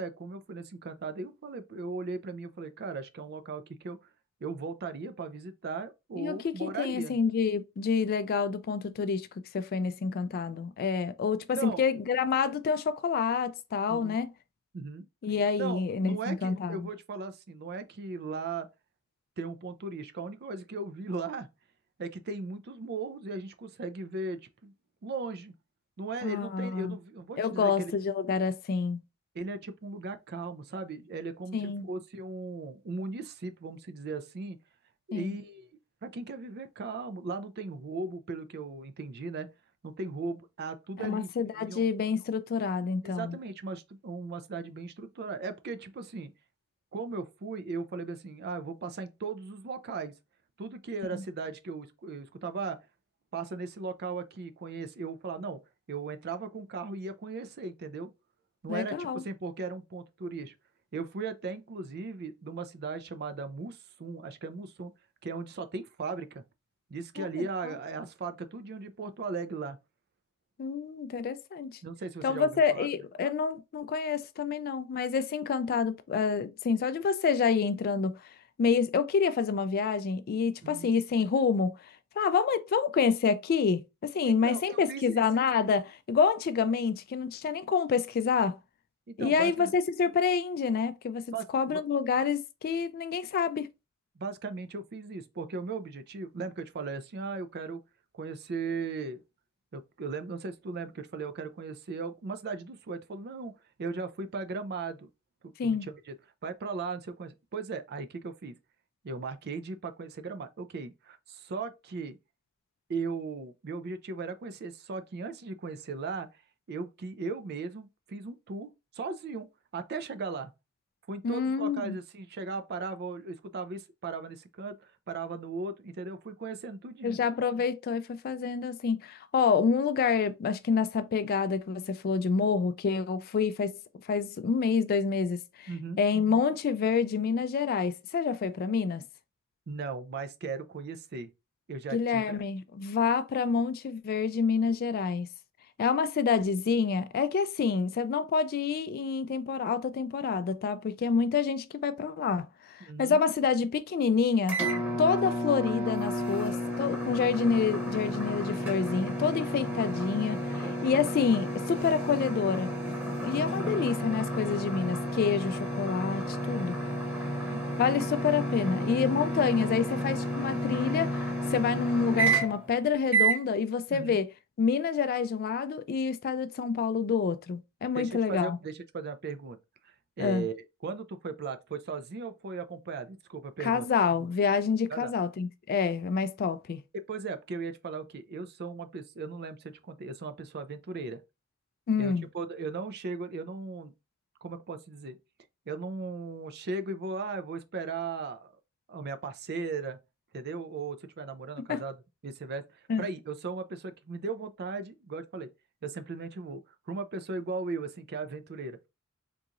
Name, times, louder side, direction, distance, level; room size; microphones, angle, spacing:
voice 1, 0.0-4.0 4.4-7.2 11.6-11.8 13.9-14.2 14.7-15.1 15.6-18.7 19.4-21.5 22.0-24.7 25.0-25.5 26.0-27.9 29.3-34.6 35.1-35.7 36.0-39.5 39.8-41.3 41.6-41.9 43.0-46.3 46.9-50.1 50.6-52.8 53.3-55.6 55.9-58.1 58.6-60.5 60.9-64.9 65.2-66.4 66.9-69.8 71.8-72.9 80.6-80.9 84.3-85.2 89.1-89.7 91.3-91.8 94.2-97.8 98.1-99.2 99.7-103.5 103.8-105.1 105.4-106.2 106.4-108.5 109.0-112.2 112.9-116.3 116.7-119.5 119.7-120.5 121.1-127.2 135.7-136.0 139.7-141.3 141.7-142.4 152.9-153.2 160.9-161.1 167.5-167.6 173.9-174.2 178.0-179.6 179.8-183.9 184.9-185.1 186.9-191.2 192.0-193.9 194.4-195.2 195.7-198.5 198.9-200.0 200.3-202.0 202.2-205.5 205.8-206.6 206.9-208.8, right 4 dB, 50° right, 0.4 m, -37 dB
voice 2, 6.2-9.3 9.5-14.3 15.2-16.9 26.2-27.0 27.4-29.0 31.5-31.9 35.1-35.3 41.0-43.4 51.1-51.2 58.7-59.2 67.2-67.8 70.6-71.8 72.2-78.2 78.6-81.8 82.2-88.6 89.2-91.2 91.5-93.7 105.6-105.9 121.2-122.0 127.0-133.8 134.1-135.7 136.0-139.0 141.9-145.3 145.8-154.6 155.0-162.7 163.2-166.8 167.8-174.3 174.6-178.6 180.2-180.5 183.6-186.8 191.9-192.3 201.6-201.8 202.9-203.0, left 6 dB, 45° left, 0.3 m, -28 dB
sound 1, 154.5-172.7 173.1-173.4, right 1 dB, 10° right, 1.0 m, -31 dB
3.8 x 2.9 x 2.4 m
head